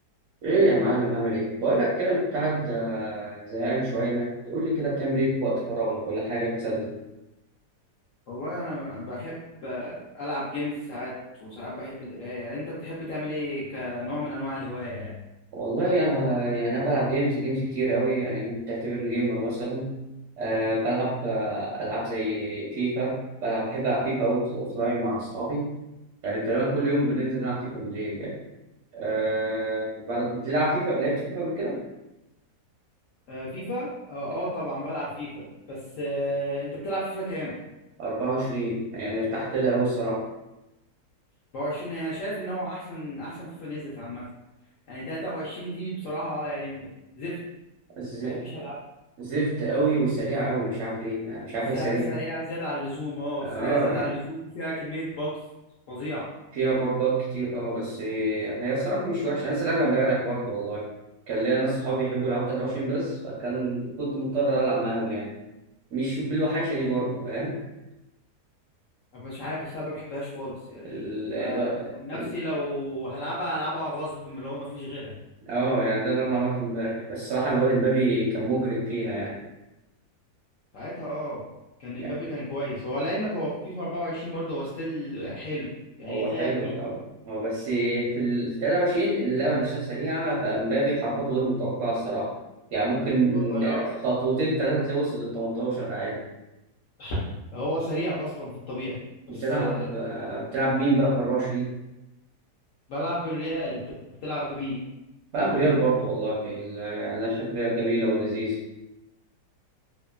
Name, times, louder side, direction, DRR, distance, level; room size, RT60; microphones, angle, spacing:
voice 1, 0.4-6.9 15.5-19.9 20.4-25.7 26.2-28.4 28.9-31.8 38.0-40.3 48.0-48.4 49.2-52.2 53.4-54.1 56.5-60.9 61.3-65.3 65.9-67.6 70.8-72.4 75.5-79.4 82.0-82.1 86.1-92.3 92.7-96.2 99.3-101.7 105.3-108.6, right 2 dB, 65° right, -6 dB, 0.8 m, -26 dB
voice 2, 8.3-11.1 11.4-15.2 33.3-37.5 41.5-44.2 44.9-46.9 47.2-47.4 48.2-48.7 51.5-55.3 55.9-56.3 69.1-71.1 71.4-75.1 80.7-81.4 81.8-85.7 86.0-86.7 93.3-93.9 97.0-97.2 97.5-99.0 99.3-99.9 102.9-103.8 104.2-104.8, equal, 65° left, -7 dB, 0.8 m, -32 dB
2.8 x 2.3 x 2.2 m, 0.94 s
omnidirectional pair, 1.8 m